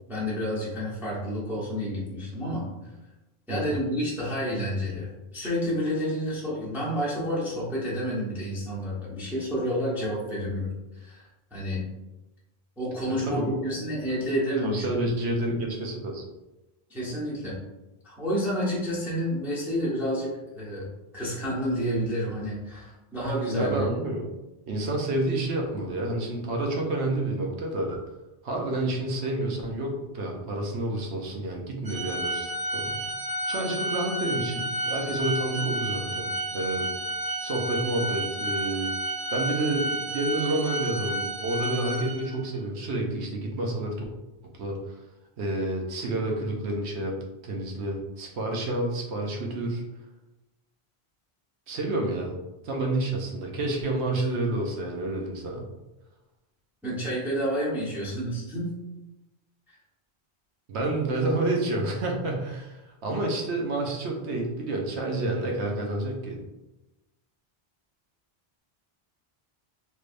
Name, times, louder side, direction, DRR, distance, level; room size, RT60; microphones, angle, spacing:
voice 1, 0.1-2.6 3.5-11.2 11.5-11.8 12.8-14.9 16.9-17.6 18.0-20.9 21.1-23.8 56.8-58.7, equal, ahead, -7 dB, 0.8 m, -29 dB
voice 2, 3.5-3.8 13.2-13.6 14.6-16.2 23.5-24.2 24.7-28.0 28.4-33.0 33.5-36.9 37.4-38.9 39.3-44.0 44.6-45.0 45.4-47.2 47.4-49.8 51.7-52.3 52.6-55.6 60.7-66.4, right 2 dB, 85° right, 0 dB, 1.0 m, -29 dB
Organ, 31.9-42.5, right 1 dB, 40° right, 0.7 m, -31 dB
3.3 x 3.2 x 2.5 m, 1.0 s
omnidirectional pair, 1.1 m